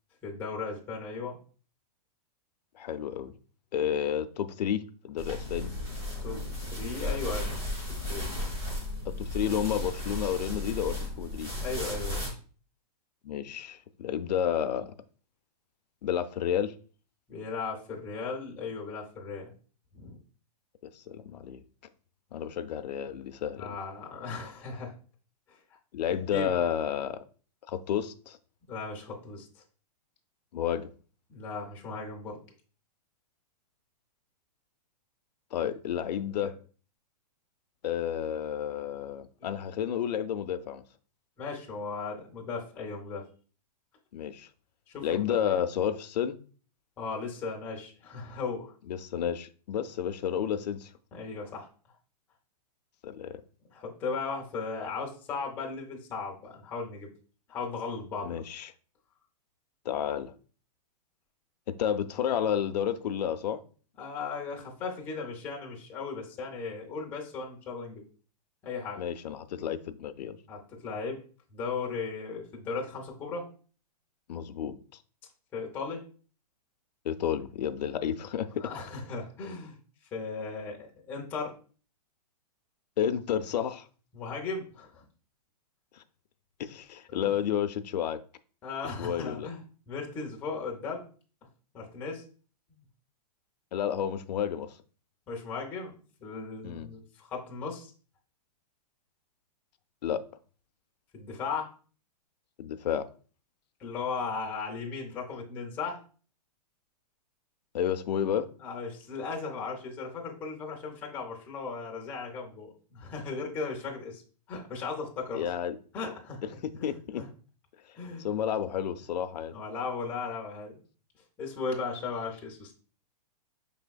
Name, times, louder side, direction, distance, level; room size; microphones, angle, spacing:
voice 1, 0.2-1.4 6.2-7.6 7.9-8.3 11.6-12.3 17.3-19.5 19.9-20.2 23.6-24.9 25.5-25.6 26.3-26.5 28.7-29.6 31.3-32.4 36.4-36.5 41.4-43.3 44.9-45.6 47.0-48.7 51.1-51.7 53.7-57.1 57.5-58.4 64.0-68.0 68.6-69.0 70.5-71.2 71.5-73.4 75.5-76.0 78.4-79.8 80.1-80.8 81.1-81.5 84.1-85.0 87.1-87.3 88.6-91.0 91.7-92.2 95.3-97.9 101.1-101.7 103.8-106.0 108.6-114.2 114.5-115.5 115.9-116.4 116.7-117.3 118.0-118.3 119.5-120.8 121.4-122.7, left 4 dB, 10° left, 0.5 m, -37 dB
voice 2, 2.8-3.3 3.7-5.7 9.2-11.5 13.2-14.9 16.0-16.7 20.9-21.6 22.3-23.8 25.9-27.2 27.7-28.4 30.5-30.9 35.5-36.5 37.8-40.8 44.1-44.5 45.0-46.4 48.9-50.9 53.0-53.4 58.2-58.7 59.9-60.3 61.8-63.6 69.0-70.4 74.3-74.7 77.0-78.7 83.0-83.9 85.9-86.0 86.6-88.2 89.0-89.5 93.7-94.8 96.6-96.9 100.0-100.2 102.6-103.1 107.7-108.5 115.3-115.8 116.6-117.2 118.2-119.5, left 9 dB, 85° left, 0.4 m, -31 dB
sound 1, 5.2-12.3, left 1 dB, 20° right, 1.0 m, -35 dB
5.7 x 3.4 x 2.2 m
hypercardioid pair, 170°, 21 cm